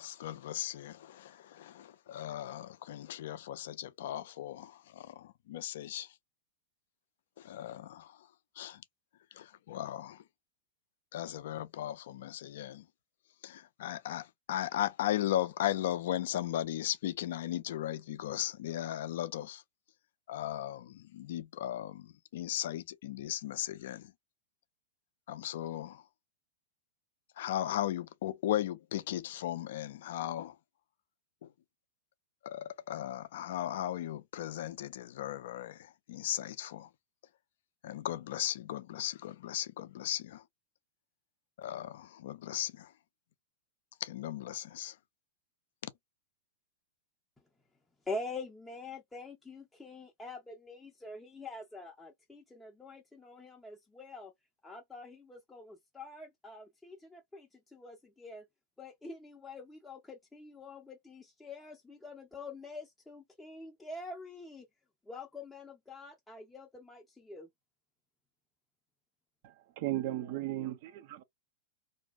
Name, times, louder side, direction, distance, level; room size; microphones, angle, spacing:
voice 1, 0.0-6.2 7.4-8.3 8.6-8.8 9.3-10.2 11.1-12.9 13.4-19.6 20.3-24.1 25.3-26.0 27.4-30.6 31.4-31.5 32.4-36.9 37.8-40.4 41.6-42.9 44.0-45.0 45.8-45.9, left 12 dB, 60° left, 0.3 m, -37 dB
voice 2, 48.1-54.3 54.6-58.4 58.8-64.7 65.1-67.5, left 2 dB, 10° left, 0.5 m, -45 dB
voice 3, 69.4-71.2, right 14 dB, 55° right, 0.5 m, -36 dB
2.6 x 2.1 x 2.3 m
figure-of-eight pair, 100°, 0 cm